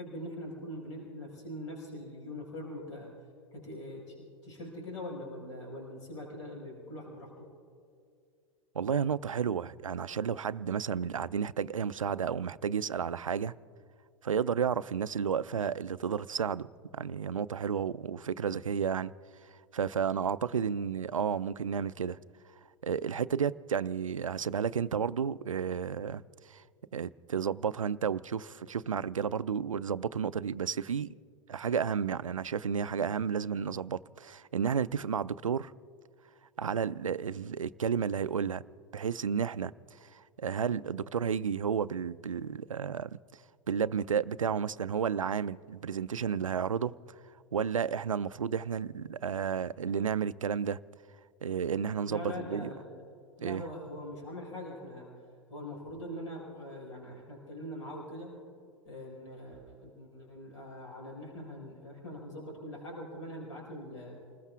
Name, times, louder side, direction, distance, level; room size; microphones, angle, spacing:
voice 1, 0.0-3.1 3.5-4.2 4.4-7.5 52.1-53.0 53.4-55.1 55.5-58.4 58.8-64.2, left 1 dB, 70° left, 5.1 m, -42 dB
voice 2, 8.7-13.5 14.2-19.1 19.7-22.2 22.8-26.6 26.9-31.2 31.5-35.7 36.6-38.6 38.9-39.7 40.0-43.2 43.7-46.9 47.5-50.8 51.4-52.7 53.4-53.6, right 7 dB, 85° right, 0.4 m, -32 dB
29.5 x 20.5 x 2.4 m
figure-of-eight pair, 95°, 17 cm